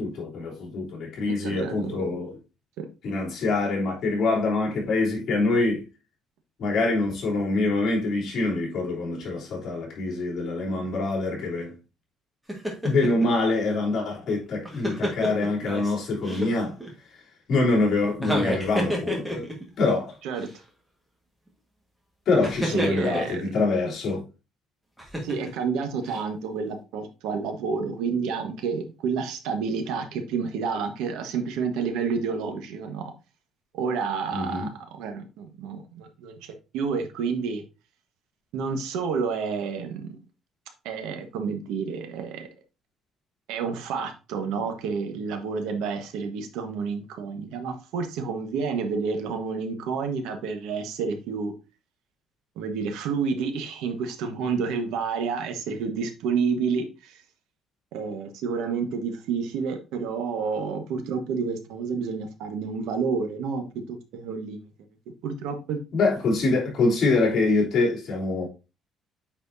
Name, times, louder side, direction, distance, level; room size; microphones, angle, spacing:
voice 1, 0.0-2.4 3.0-5.8 6.6-11.7 12.8-16.8 17.5-19.5 19.8-20.1 22.3-24.3 34.3-34.7 65.9-68.5, left 3 dB, 45° left, 3.2 m, -25 dB
voice 2, 1.4-2.2 2.8-2.9 20.2-20.5 22.7-23.6 25.2-33.1 33.7-37.6 38.5-40.2 40.8-42.5 43.5-51.5 52.6-57.2 57.9-63.6 64.1-64.7 65.2-65.8, right 5 dB, 90° right, 1.3 m, -29 dB
sound 1, 12.5-13.3 14.4-16.0 16.2-16.9 18.1-19.7 20.4-20.5 22.4-23.4 25.0-25.6 26.1-26.2, equal, 5° right, 1.6 m, -30 dB
8.7 x 4.3 x 2.7 m
cardioid pair, 155°, 0 cm